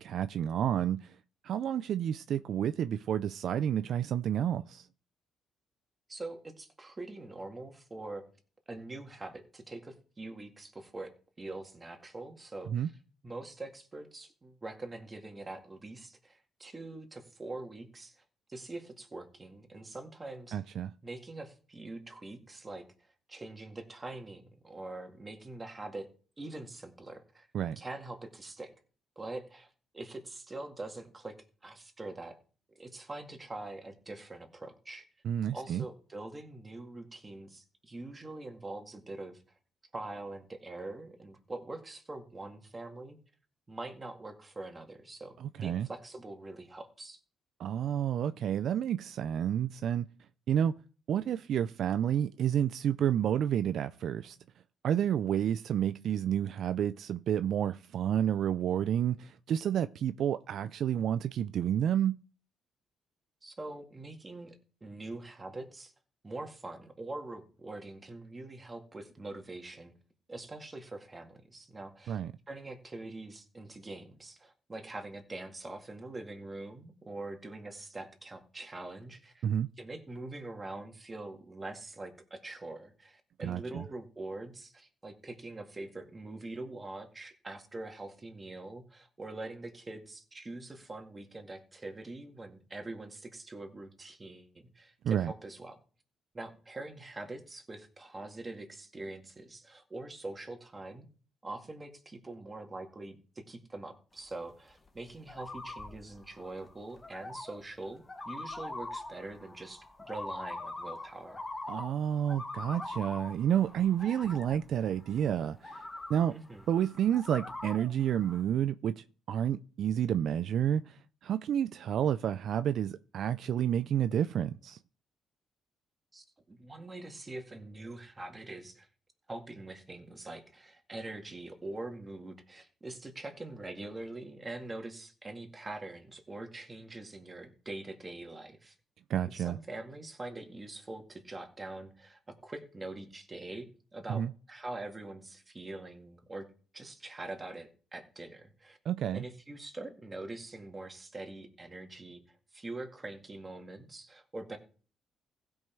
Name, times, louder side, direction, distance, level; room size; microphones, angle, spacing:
voice 1, 0.0-1.1 1.4-4.9 12.7-12.9 20.5-20.9 27.5-27.8 35.2-35.8 45.4-45.9 47.6-50.1 50.5-50.7 51.1-54.4 54.8-62.2 72.1-72.3 79.4-79.7 83.4-83.8 95.0-95.3 111.7-115.8 116.1-116.3 116.7-124.8 139.1-139.6 144.1-144.3 148.9-149.2, right 9 dB, 70° right, 0.4 m, -30 dB
voice 2, 6.1-8.2 8.7-11.1 11.4-12.9 13.2-18.2 18.5-20.6 21.0-22.8 23.3-26.1 26.4-27.5 27.8-28.7 29.2-31.3 31.6-32.4 32.8-35.1 35.5-39.4 39.9-43.2 43.7-47.2 63.4-65.9 66.2-69.9 70.3-72.2 72.5-79.4 79.8-95.8 96.3-101.1 101.4-111.4 116.3-116.6 126.1-128.9 129.3-138.8 139.3-146.5 146.7-148.8 149.1-152.2 152.5-154.6, right 2 dB, 25° right, 2.0 m, -44 dB
sound 1, 104.2-118.4, left 2 dB, 25° left, 1.5 m, -44 dB
16.0 x 5.4 x 4.5 m
cardioid pair, 90°, 0 cm